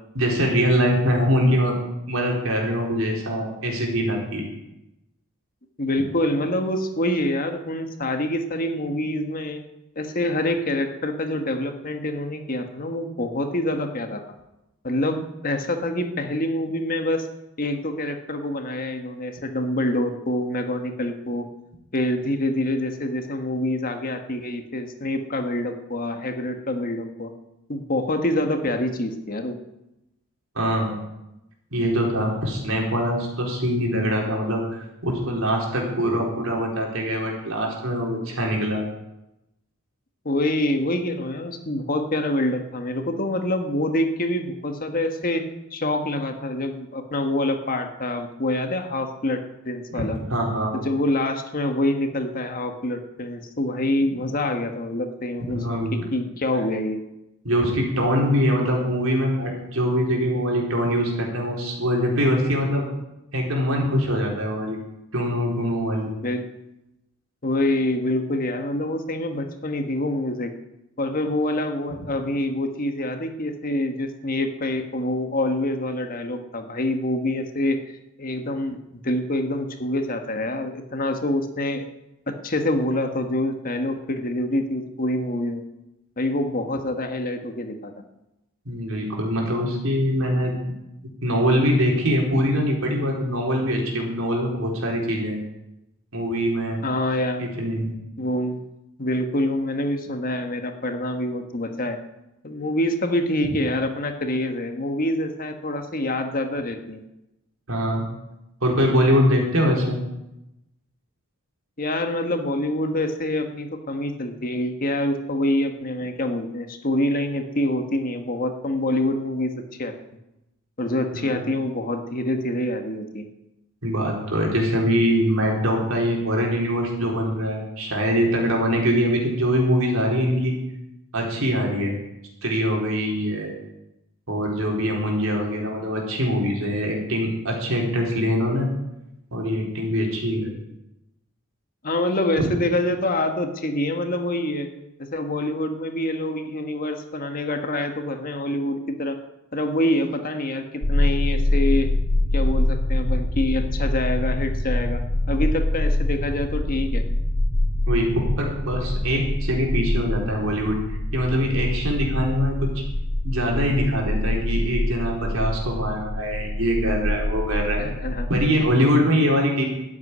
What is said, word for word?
जैसे real life में हम उनकी मदद कर रहे हो, मुझे ऐसा ऐसे फील आती है। बिल्कुल, मतलब उस वही है यार, उन सारी की सारी मूवीज में ऐसे हर एक कैरेक्टर का जो डेवलपमेंट इन्होंने किया था ना, वो बहुत ही ज्यादा प्यारा था। मतलब ऐसा था कि पहली मूवी में बस एक दो कैरेक्टर को बनाया इन्होंने, ऐसे डम्बलडोर को, मैगोनिकल को। फिर धीरे धीरे जैसे जैसे मूवीज आगे आती गई, फिर स्नेप का बिल्डअप हुआ, हैग्रिड का बिल्डअप हुआ। तो बहुत ही ज्यादा प्यारी चीज थी यार वो। हाँ, ये तो था। स्नैप वाला तो सीन ही तगड़ा था, मतलब उसको लास्ट तक पूरा पूरा बताते गए, बट लास्ट में वो अच्छा निकला। वही वही कह रहा हूँ यार, उसका बहुत प्यारा बिल्डअप था। मेरे को तो मतलब वो देख के भी बहुत ज्यादा ऐसे शौक लगा था, जब अपना वो वाला पार्ट था, वो याद है, हाफ ब्लड प्रिंस वाला। हाँ तो हाँ जब वो लास्ट में वही निकलता है, हाफ ब्लड प्रिंस, तो भाई मजा आ गया था, मतलब सही में वो सुन के हाँ। कि क्या हो गया ये। जो उसकी टोन भी है, मतलब मूवी में हर जो भी जगह वो वाली टोन यूज करते हैं, उस वो जब भी बजती है, मतलब एकदम मन खुश हो जाता है, वो वाली टूनू टूनू वाली। बिल- वही बिल्कुल यार, मतलब वो सही में बचपन ही थी वो म्यूजिक। और फिर वो वाला, वो अभी वो चीज याद है कि ऐसे जो स्नेप का एक वो ऑलवेज वाला डायलॉग था भाई, वो भी ऐसे एकदम दिल को एकदम छू के जाता है यार, इतना जो उसने अच्छे से बोला था, जो उस डायलॉग की डिलीवरी थी उस पूरी मूवी में। भाई वो बहुत ज्यादा हाईलाइट होके दिखा था। हम्म, बिल्कुल। मतलब उसकी मैंने नॉवल भी देखी है, पूरी तो नहीं पढ़ी, पर नॉवल भी अच्छी है। नॉवल में बहुत सारी चीजें हैं, मूवी में हाँ यार, इतनी। वो बिल्कुल, वो मैंने भी सुना है, मेरा पढ़ना भी वक्त बचा है। मूवीज का भी ठीक है यार, अपना क्रेज है, मूवीज ऐसा है थोड़ा सा याद ज्यादा रहती है। हाँ। और कोई बॉलीवुड देखते हो ऐसे? यार मतलब बॉलीवुड ऐसे अपनी तो कम ही चलती है, क्योंकि यार उसका वही अपने में क्या बोलते हैं, स्टोरी लाइन इतनी होती नहीं है, बहुत कम बॉलीवुड मूवीज अच्छी आती हैं। और जो अच्छी आती है वो बहुत धीरे धीरे आ रही होती है। बात तो है। जैसे अभी मैड डॉग का ये हॉरर यूनिवर्स जो बन रहा है, शायद ये तगड़ा बने, क्योंकि अभी तक जो भी मूवीज आ रही है इनकी अच्छी आ रही है। स्त्री हो गई है, और जो भी है मुंजिया वगैरह, मतलब अच्छी मूवीज है। एक्टिंग अच्छे एक्टर्स लिए इन्होंने, और ये एक्टिंग भी अच्छी है। हाँ मतलब वैसे देखा जाए तो आ तो अच्छी रही है, मतलब वही है। जैसे बॉलीवुड में भी ये लोग यूनिवर्स बनाने का ट्राई तो कर रहे हैं हॉलीवुड की तरह। पर अब वही है, पता नहीं यार कितना ही ऐसे क्या बोल सकते हैं अपन कि अच्छा जाएगा, हिट जाएगा। अभी तक का ऐसे देखा जाए तो ठीक है। वही, पर बस एक जगह पीछे हो जाता है बॉलीवुड, कि मतलब ये एक्शन दिखाने में कुछ ज्यादा ही दिखा देता है, कि एक जना पचास को मार रहा है, ये कर रहा है, वो कर रहा है। पर ये हॉलीवुड में ये वाली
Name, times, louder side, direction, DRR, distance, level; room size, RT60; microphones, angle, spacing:
voice 1, 0.1-1.7 2.1-4.4 30.6-31.0 31.7-38.8 50.3-50.7 55.5-56.1 57.4-62.8 63.3-64.8 65.1-66.1 88.6-90.5 91.2-95.4 96.1-96.8 97.4-98.0 107.7-108.0 108.6-110.0 121.1-121.4 123.8-130.5 131.1-131.9 132.4-133.5 134.3-138.7 139.3-140.5 142.4-142.5 157.9-160.8 161.1-162.8 163.2-167.8 168.3-169.6, equal, 70° right, 0 dB, 4.4 m, -23 dB
voice 2, 5.8-9.6 9.9-14.4 14.8-17.3 17.6-21.5 21.9-27.3 27.7-29.6 40.2-45.4 45.7-50.2 50.7-57.0 66.2-66.5 67.4-70.5 71.0-77.8 78.2-81.9 82.3-85.6 86.2-87.9 96.8-97.5 98.2-98.6 99.0-102.0 102.4-107.0 111.8-119.9 120.8-123.3 141.8-144.7 145.0-149.2 149.5-151.9 152.3-155.0 155.3-157.1 167.8-168.3, left 1 dB, 40° left, 6 dB, 1.5 m, -26 dB
sound 1, 150.8-168.5, left 1 dB, 55° left, 2.5 m, -24 dB
13.5 x 8.2 x 9.8 m, 0.90 s
head